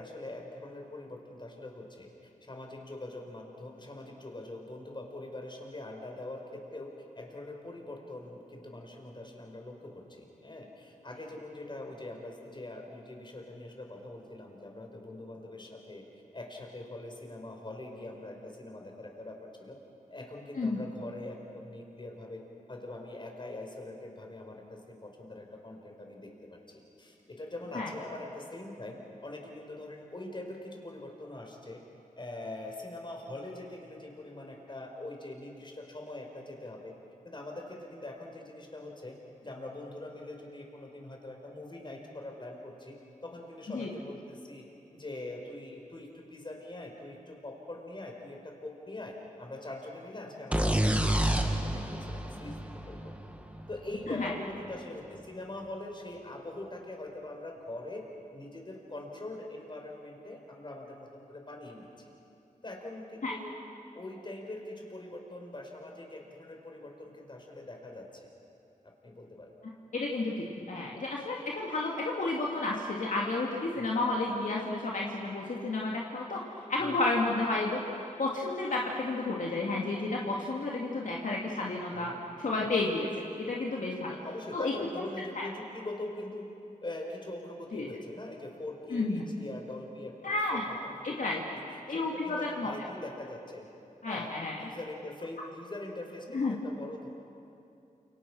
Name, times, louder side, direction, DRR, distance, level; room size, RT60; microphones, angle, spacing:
voice 1, 0.0-6.9 7.2-16.0 16.3-19.8 20.1-22.4 22.7-31.8 32.2-36.9 37.2-39.1 39.4-44.7 44.9-52.6 52.9-53.1 53.7-58.0 58.3-62.1 62.6-63.6 63.9-68.3 68.8-69.5 73.7-73.9 76.8-76.9 81.9-82.2 84.2-86.5 86.8-93.7 94.1-97.1, left 2 dB, 35° left, 1 dB, 4.9 m, -43 dB
sound 1, 50.5-54.2, right 1 dB, 10° right, 2.0 m, -29 dB
voice 2, 69.9-77.8 78.2-82.1 82.4-84.2 84.5-84.7 85.3-85.5 87.7-87.9 88.9-89.3 90.2-90.7 91.0-91.4 91.9-92.7 94.0-94.7 96.3-96.6, left 2 dB, 65° left, -2 dB, 2.6 m, -31 dB
29.5 x 28.5 x 6.3 m, 2.7 s
wide cardioid pair, 100°, 14 cm